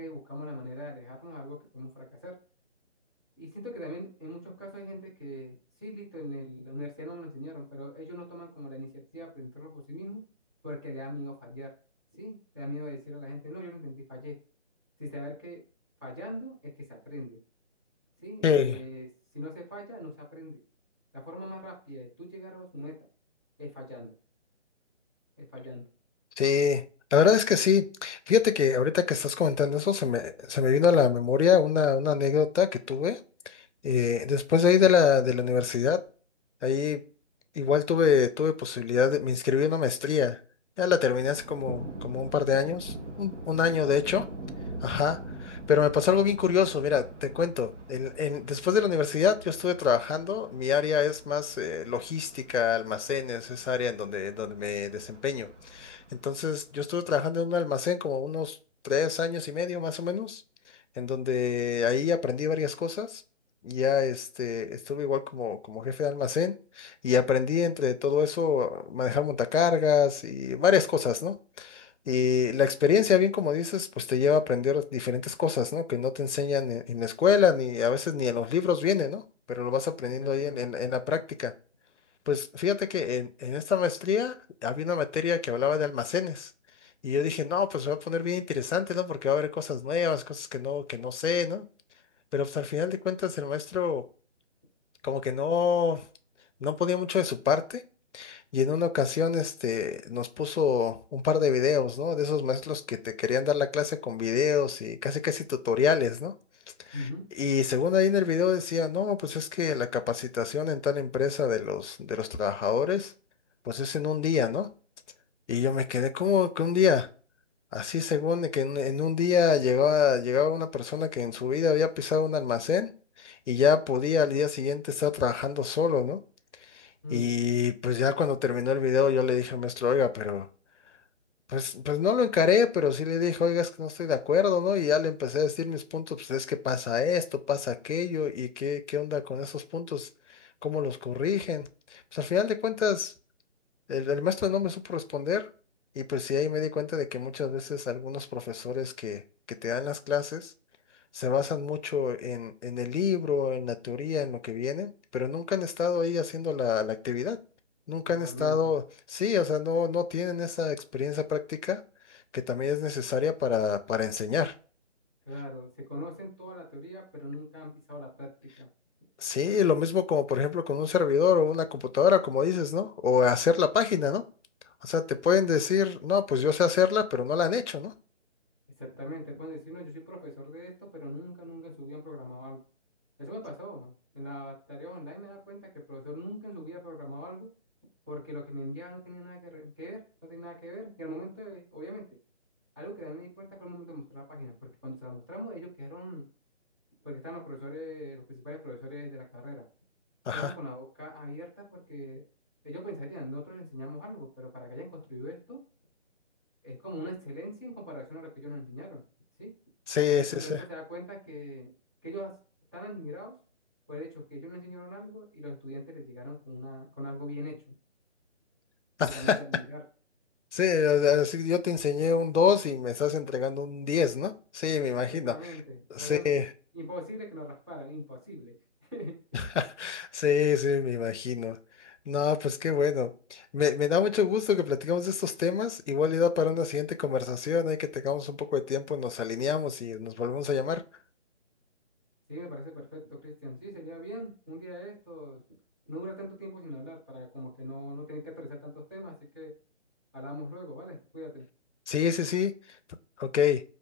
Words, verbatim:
buscamos la manera de alejarnos de algo que podemos fracasar. Y siento que también en muchos casos hay gente que, sí, listo, en el, la universidad no nos lo enseñaron, pero ellos no toman como la iniciativa de aprenderlo por sí mismos porque le da miedo fallar, ¿sí? Le da miedo decir a la gente, no, yo lo intenté y fallé. Sin saber que fallando es que se aprende, ¿sí? Sí. Eh, si no se falla, no se aprende. La forma más rápida de tú llegar a tu meta es fallando, es fallando. Sí, la verdad es que sí. Fíjate que ahorita que estás comentando eso, se me, se me vino a la memoria una, una anécdota que tuve. Eh, después de ahí de la, de la universidad, ahí igual tuve, tuve posibilidad de, me inscribí en una maestría. Ya la terminé hace como, como un par de años, un, un año de hecho. Ajá. Pero me pasó algo bien curioso, mira, te cuento. En- en- después de la universidad yo estuve trabajando, mi área es más eh, logística, almacenes, esa área en donde, donde me desempeño. Entonces, yo estuve trabajando en un almacén como unos tres años y medio más o menos, en donde ahí aprendí varias cosas. Ya este, estuve igual como, como jefe de almacén y aprendí entre todo eso manejar montacargas y varias cosas, ¿no? Y la experiencia, bien como dices, pues te lleva a aprender diferentes cosas, ¿no? Que no te enseñan en, en la escuela, ni a veces ni en los libros viene, ¿no? Pero lo vas aprendiendo ahí en, en- en la práctica. Pues fíjate que en, en esta maestría había una materia que hablaba de almacenes. Y yo dije, no, pues se va a poner bien interesante, ¿no? Porque va a haber cosas nuevas, cosas que no, que no sé, ¿no? Pero pues al final de cuentas el maestro como que no, no ponía mucho de su parte. Y en una ocasión este, nos puso un par de videos, ¿no? De esos maestros que te querían dar la clase con videos y casi casi tutoriales, ¿no? Ujú. Y según ahí en el video decía, no, pues es que la capacitación en tal empresa de los, de los trabajadores, pues es en un día, ¿no? Y yo me quedé como que un día, así según de que en, en un día llegaba, llegaba una persona que en su vida había pisado un almacén y ya podía al día siguiente estar trabajando solo, ¿no? Mm. Y pues ya cuando terminó el video yo le dije al maestro, oiga, pero pues, pues no lo encaré, pero sí le dije, oiga, es que no estoy de acuerdo, ¿no? Y ya le empecé a decir mis puntos, pues es que pasa esto, pasa aquello, y qué, qué onda con esos puntos, cómo los corrigen. Pues al final de cuentas, el, el maestro no me supo responder, y pues sí ahí me di cuenta de que muchas veces algunos profesores que, que te dan las clases se basan mucho en, en el libro, en la teoría, en lo que viene, pero nunca han estado ahí haciendo la, la actividad. Nunca han Realmente. estado, sí, o sea, no, no tienen esa experiencia práctica que también es necesaria para, para enseñar. Claro, se conocen toda la teoría, pero nunca han pisado la práctica. Sí, lo mismo como por ejemplo con un servidor o una computadora, como dices, ¿no? O hacer la página, ¿no? O sea, te pueden decir, no, pues yo sé hacerla, pero no la han hecho, ¿no? Exactamente, pueden decir, no, yo soy profesor de esto, pero nunca, nunca en su vida han programado algo. Eso me pasó. En la tarea online me da cuenta que el profesor nunca en su vida programado algo, porque lo que me enviaba no tenía nada que, re- que ver, no tenía nada que ver. Y al momento, de, obviamente, algo que también me di cuenta fue el momento de mostrar la página, porque cuando se la mostramos, ellos quedaron, porque estaban los profesores, los principales profesores de la carrera, quedaron Ajá. con la boca abierta porque ellos pensarían, nosotros les enseñamos algo, pero para que hayan construido esto, es como una excelencia en comparación a lo que ellos nos enseñaron, ¿sí? Sí, sí, sí. Entonces se da cuenta que, que ellos están admirados por el hecho que ellos nos enseñaron algo y los estudiantes les llegaron con, una, con algo bien hecho. Y eran de admirar. Sí, o sea, sí, yo te enseñé un dos y me estás entregando un diez, ¿no? Sí, me imagino. Exactamente. Sí, Algo imposible que nos rasparan, imposible. sí, sí, me imagino. No, pues qué bueno. Me, me da mucho gusto que platicamos de estos temas. Igual da para una siguiente conversación, hay que tengamos un poco de tiempo, nos alineamos y nos volvemos a llamar. Sí, me parece perfecto, Cristian. Sí, sería bien un día de estos, no dura tanto tiempo sin hablar, para como que no, no tener que aterrizar tantos temas, así que hablamos luego, ¿vale? Cuídate. Sí, sí, sí. Ok.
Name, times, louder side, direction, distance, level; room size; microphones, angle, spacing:
voice 1, 0.0-2.4 3.4-10.2 10.6-11.7 12.2-14.4 15.0-15.6 16.0-17.4 18.2-19.1 19.3-20.6 21.1-22.9 23.6-24.1 25.4-25.8 80.2-81.0 106.9-107.3 127.0-127.4 158.1-158.7 165.2-168.7 178.8-182.6 183.2-187.5 188.1-192.0 192.8-196.3 197.0-199.6 200.3-202.2 202.6-205.6 206.6-209.0 209.4-209.5 210.1-211.7 212.0-212.3 212.7-213.3 213.9-217.7 219.1-219.8 224.9-226.5 226.7-228.6 228.9-229.4 242.3-245.4 245.9-249.5 250.1-251.4, left 1 dB, 20° right, 1.0 m, -41 dB
voice 2, 18.4-18.8 26.4-26.8 27.1-33.2 33.5-36.0 36.6-37.0 37.6-40.4 40.8-44.3 44.8-58.6 58.8-60.4 61.0-63.2 63.6-79.2 79.5-81.5 82.3-84.4 84.6-86.5 87.0-91.6 92.3-94.0 95.0-96.0 96.6-97.8 98.1-106.3 106.9-107.1 107.4-113.1 113.7-114.7 115.5-117.1 117.7-122.9 123.2-126.2 126.7-130.5 131.5-140.1 140.6-143.1 143.9-145.5 146.0-149.2 149.5-150.5 151.1-157.4 157.9-158.8 159.1-161.8 162.3-164.5 169.2-174.2 174.8-177.9 200.3-200.5 209.9-210.6 219.0-219.4 220.5-225.3 225.9-226.5 229.3-240.8 251.9-252.5 253.2-253.6, left 7 dB, 75° left, 0.5 m, -26 dB
Thunder, 40.9-56.9, right 2 dB, 85° right, 1.0 m, -43 dB
4.5 x 2.5 x 2.3 m
figure-of-eight pair, 175°, 35 cm